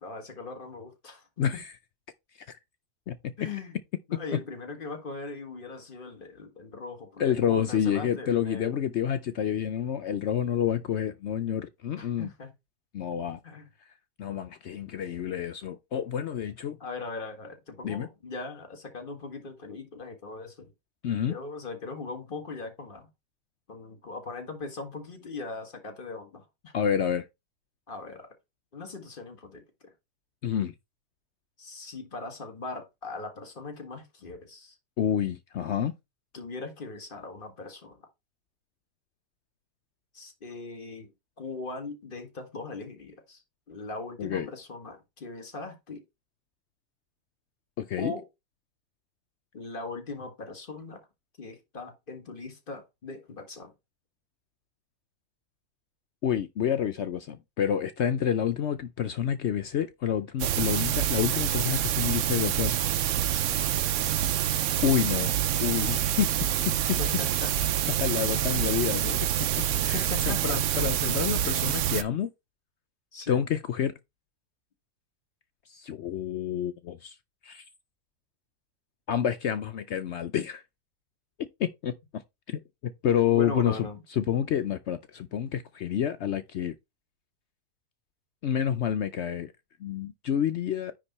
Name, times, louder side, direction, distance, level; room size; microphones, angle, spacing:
voice 1, 0.0-1.6 3.4-3.8 4.1-8.8 12.0-12.5 13.4-13.7 16.8-20.7 21.3-23.1 23.7-26.7 27.9-28.3 28.7-29.9 31.6-34.8 36.3-38.1 40.1-41.1 41.4-46.0 48.0-48.2 49.5-51.0 51.4-53.7 63.3-63.6 67.0-67.5 69.9-70.6 73.1-73.4 83.4-84.0, left 3 dB, 30° left, 1.8 m, -40 dB
voice 2, 1.4-1.7 2.5-2.6 3.1-3.3 7.2-12.3 12.9-13.4 14.2-16.8 17.8-18.1 21.0-21.4 26.7-27.3 30.4-30.7 35.0-35.9 44.2-44.5 47.8-48.1 56.2-62.7 64.8-65.3 65.6-67.0 68.0-69.5 69.8-70.0 70.2-72.3 73.3-73.9 75.7-77.1 77.4-77.6 79.1-80.6 81.6-82.2 82.5-82.6 83.0-86.7 88.4-89.5 89.8-90.9, left 9 dB, 75° left, 0.6 m, -28 dB
sound 1, 60.4-72.0, right 11 dB, 65° right, 0.7 m, -27 dB
9.8 x 3.7 x 4.2 m
omnidirectional pair, 1.8 m